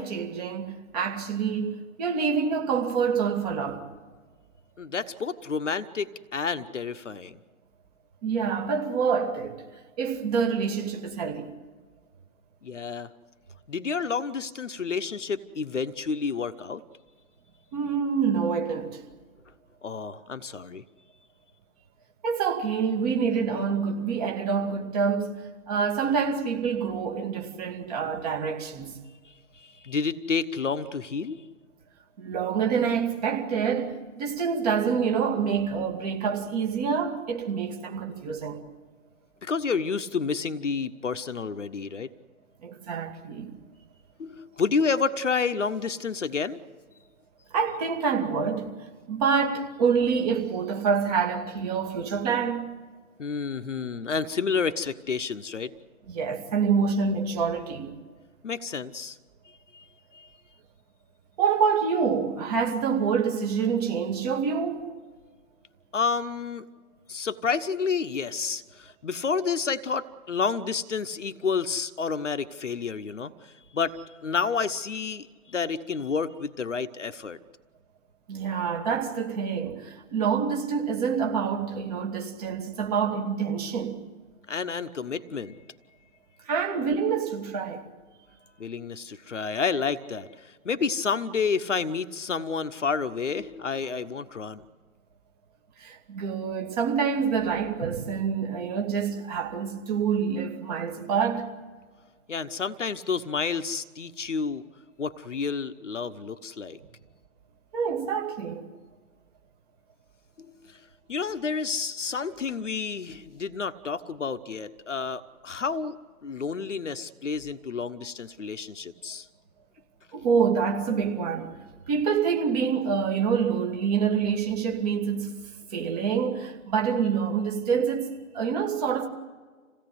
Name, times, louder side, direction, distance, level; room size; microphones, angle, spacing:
voice 1, 0.0-3.8 8.2-9.6 10.0-11.5 17.7-19.0 22.2-29.0 32.2-38.6 42.6-43.5 47.5-48.7 49.1-52.8 56.1-57.9 61.4-64.9 78.3-84.0 86.4-87.8 95.8-101.5 107.7-108.7 120.1-121.6 121.9-125.3 125.7-129.1, right 6 dB, 25° right, 2.4 m, -27 dB
voice 2, 4.8-7.4 12.6-13.1 13.7-16.8 19.8-20.8 29.6-31.4 39.4-42.1 44.2-46.6 53.2-55.7 58.4-59.2 59.7-59.8 60.1-60.3 65.9-66.6 67.1-77.4 84.5-85.6 88.6-94.6 102.3-104.6 105.0-106.8 110.4-110.8 111.1-116.0 116.2-119.3, left 5 dB, 55° left, 1.2 m, -30 dB
27.5 x 17.0 x 7.9 m
figure-of-eight pair, 135°, 43 cm